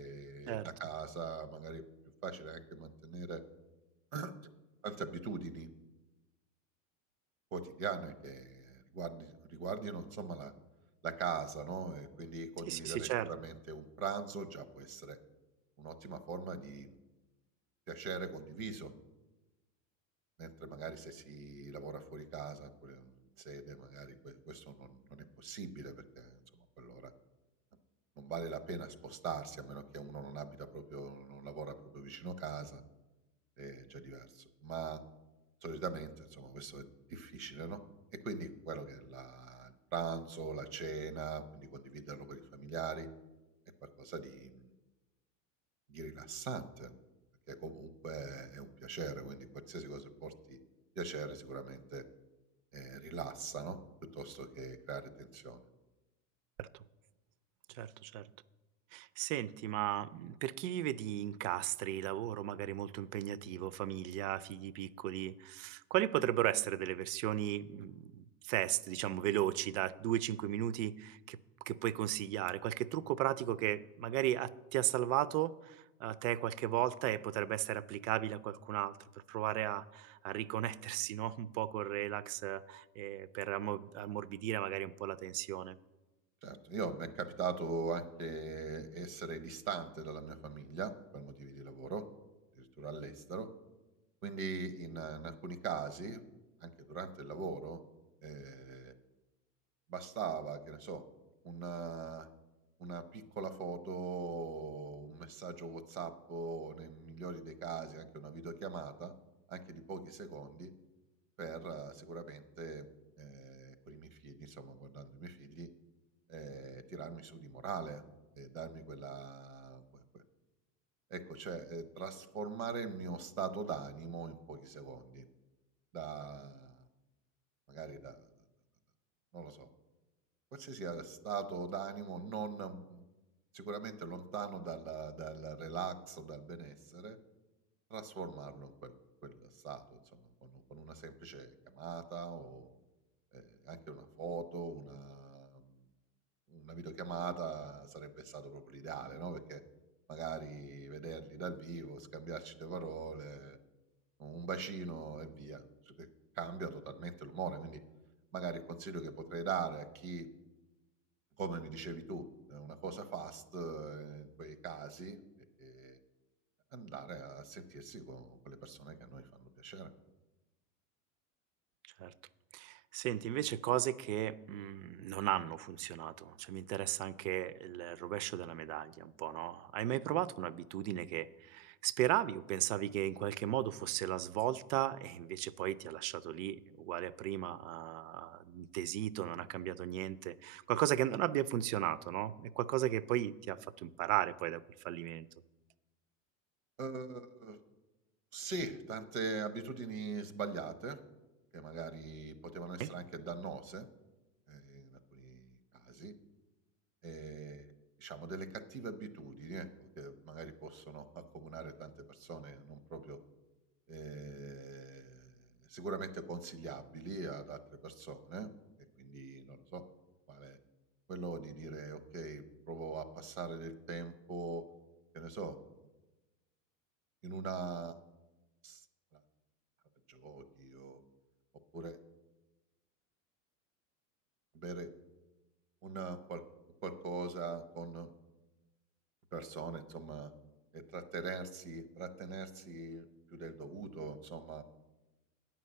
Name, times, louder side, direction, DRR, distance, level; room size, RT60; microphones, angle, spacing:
voice 1, 0.0-1.8 2.2-3.4 4.1-4.3 4.8-5.7 7.5-10.5 11.0-15.2 15.8-17.0 17.9-18.9 20.4-27.1 28.2-32.8 33.6-35.0 35.6-37.8 38.2-43.1 44.0-44.7 45.9-46.9 47.5-50.6 51.0-52.0 52.7-53.8 54.1-55.6 66.1-66.2 86.4-92.1 92.6-93.5 94.2-96.2 96.6-97.8 98.2-98.9 99.9-101.0 101.4-102.3 102.8-109.1 109.5-110.7 111.4-112.9 113.2-115.7 116.3-118.0 118.4-120.2 121.1-125.2 125.9-126.8 127.7-128.2 129.3-129.7 130.5-133.0 133.5-137.2 137.9-138.9 139.2-142.7 143.3-145.8 146.5-149.6 150.1-153.6 154.2-156.1 156.4-157.8 158.3-160.3 161.4-165.2 165.6-166.0 166.7-169.9 196.8-197.6 198.3-201.0 201.5-203.9 204.5-206.1 207.0-207.7 208.0-213.2 213.9-215.3 215.7-218.5 219.0-219.8 220.3-220.6 221.1-224.6 225.1-225.6 227.2-228.0 228.6-228.8 229.1-229.2 230.1-231.0 231.7-232.0 234.5-234.9 235.8-236.4 236.8-238.1 239.3-240.3 240.7-244.6, right 5 dB, 90° right, 13 dB, 1.0 m, -42 dB
voice 2, 12.7-13.3 56.6-56.7 57.7-58.3 58.9-71.4 71.7-85.8 172.0-172.1 172.5-195.3 202.8-202.9, right 13 dB, 65° right, 19 dB, 0.5 m, -35 dB
9.2 x 5.7 x 7.4 m, 1.1 s
hypercardioid pair, 100°, 40 cm